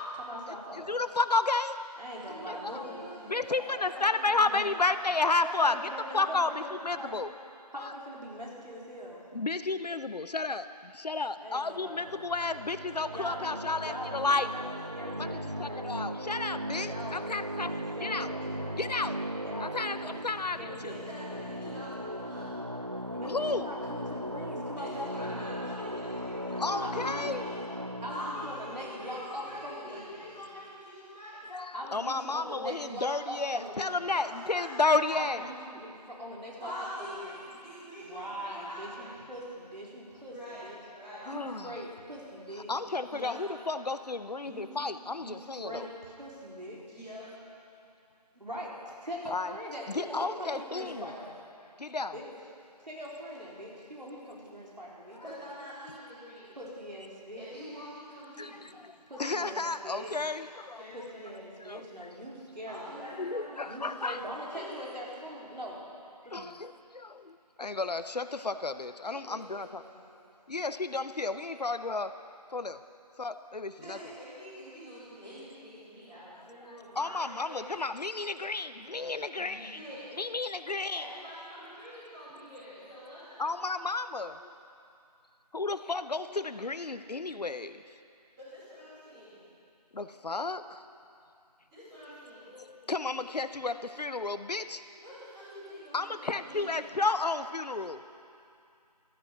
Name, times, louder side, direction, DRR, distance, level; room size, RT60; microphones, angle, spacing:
voice 1, 0.2-0.9 2.0-3.1 4.4-4.6 5.4-6.7 7.0-7.2 7.7-9.2 11.4-12.1 13.1-13.4 13.8-14.1 14.5-14.6 14.9-15.9 16.8-17.7 18.0-18.8 19.4-20.1 20.6-21.5 23.1-25.6 26.8-27.4 28.0-30.2 31.7-34.1 35.1-36.7 37.2-37.3 38.0-40.8 41.3-42.7 44.4-44.7 45.2-47.0 48.3-51.4 52.1-52.3 52.8-55.2 56.6-57.5 59.1-60.1 60.9-62.9 63.6-65.8 66.2-66.5, equal, 90° right, -4 dB, 4.2 m, -42 dB
voice 2, 0.7-1.8 2.5-2.8 3.2-5.8 6.1-7.3 7.8-7.9 9.3-14.5 15.2-18.3 18.7-19.2 19.6-20.9 23.3-23.7 26.6-27.4 31.4-35.4 41.2-41.8 42.5-45.9 49.2-49.6 49.9-51.1 51.8-52.2 58.4-61.1 61.6-62.1 63.2-64.2 66.3-69.8 70.5-72.1 72.5-72.8 73.2-74.0 76.7-79.8 80.1-81.0 83.4-84.5 85.5-87.8 89.9-90.8 92.5-94.8 95.9-98.0, left 3 dB, 70° left, 12 dB, 0.7 m, -32 dB
voice 3, 2.1-4.8 20.8-22.5 24.7-27.7 28.1-31.5 34.1-34.8 36.5-39.1 40.3-41.3 43.1-43.4 46.9-47.3 47.6-47.7 55.2-56.5 57.3-58.7 60.7-61.5 62.7-64.8 69.0-70.0 73.7-77.7 79.3-80.2 80.9-83.5 88.4-89.4 91.7-92.5 95.0-96.7, equal, 5° right, -15 dB, 2.4 m, -45 dB
sound 1, 11.9-30.0, equal, 35° right, 0.4 m, -38 dB
13.5 x 12.5 x 6.7 m, 2.5 s
figure-of-eight pair, 175°, 21 cm